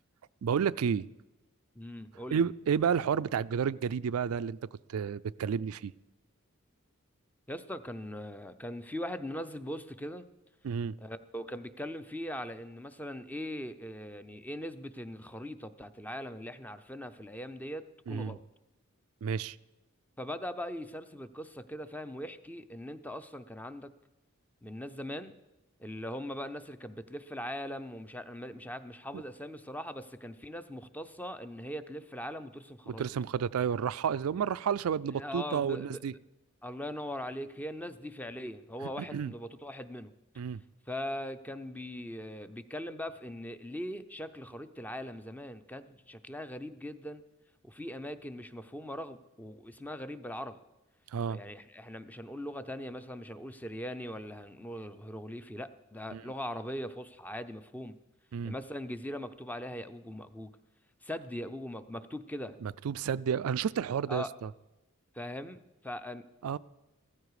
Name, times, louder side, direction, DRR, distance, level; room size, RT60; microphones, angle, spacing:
voice 1, 0.4-1.1 2.3-5.9 10.6-10.9 18.1-18.4 19.2-19.6 29.1-29.2 32.9-36.1 38.8-39.3 40.4-40.6 51.1-51.4 56.1-56.3 58.3-58.5 62.6-64.5 66.4-66.6, right 7 dB, 85° right, 16 dB, 0.4 m, -31 dB
voice 2, 1.8-2.4 7.5-10.3 11.0-18.4 20.2-23.9 24.6-25.4 25.8-33.1 35.1-36.0 36.6-40.1 40.9-47.2 47.6-50.6 51.3-58.0 58.4-60.6 61.0-62.6 64.1-64.3 65.1-65.6 65.8-66.2, left 1 dB, 5° left, 11 dB, 0.5 m, -40 dB
15.5 x 14.0 x 4.8 m, 1.0 s
head